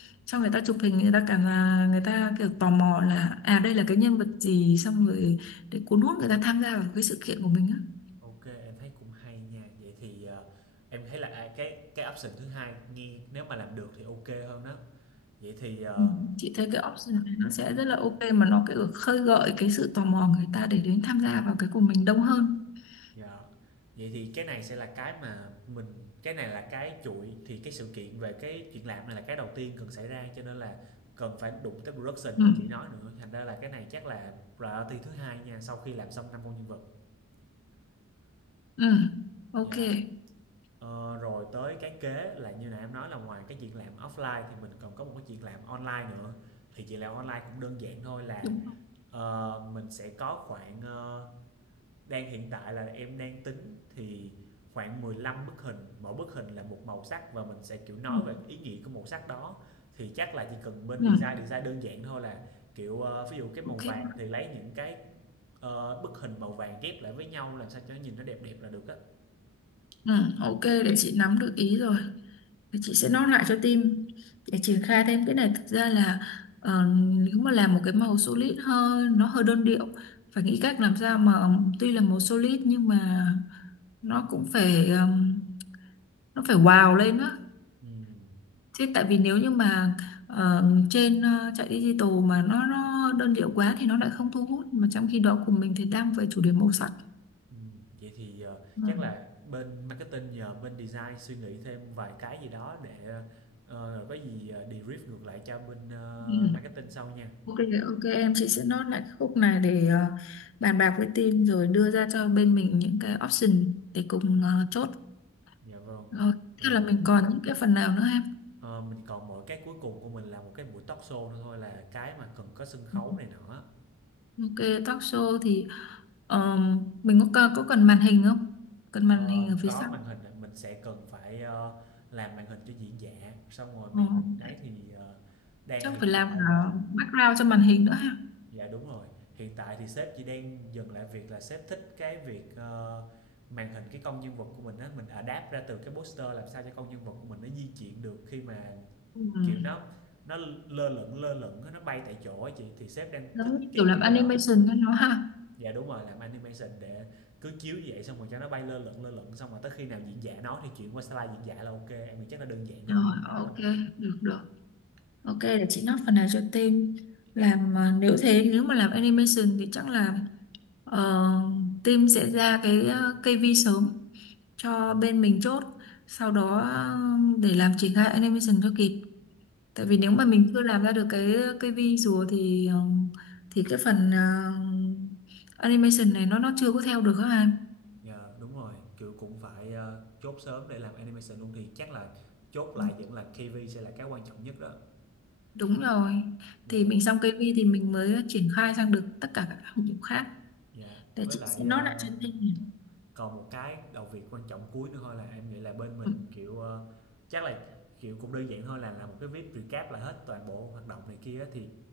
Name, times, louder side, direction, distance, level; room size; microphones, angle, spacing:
voice 1, 0.3-7.9 16.0-22.7 32.4-32.7 38.8-40.2 48.4-48.6 58.1-58.2 61.0-61.3 63.7-64.1 70.1-72.2 72.7-74.1 74.5-80.1 80.4-83.5 84.0-85.6 86.4-87.4 88.7-97.0 98.8-99.1 106.2-106.6 107.5-114.9 116.1-116.4 116.6-118.4 122.9-123.0 124.4-126.0 126.3-128.5 128.9-130.0 133.9-134.5 135.8-138.2 149.2-149.7 153.4-155.3 162.9-164.5 165.2-167.1 167.4-170.4 170.9-174.0 174.6-175.7 176.1-179.1 179.8-183.2 183.6-185.2 185.6-187.7 192.8-192.9 195.6-200.3 201.2-202.7 206.1-206.2, left 6 dB, 70° left, 0.3 m, -24 dB
voice 2, 8.2-15.1 15.4-16.2 23.2-36.9 37.4-37.5 39.6-39.9 40.8-48.8 49.1-51.4 52.1-65.3 65.6-69.0 87.8-88.4 97.5-107.3 115.6-116.1 116.6-116.9 118.6-123.7 129.1-136.7 138.5-148.9 149.4-149.8 150.2-154.3 155.6-163.6 174.9-175.0 179.8-180.1 188.0-194.8 196.7-196.9 200.7-202.3 203.2-206.9 207.3-211.7, right 3 dB, 85° right, 0.7 m, -40 dB
11.5 x 4.6 x 6.0 m
head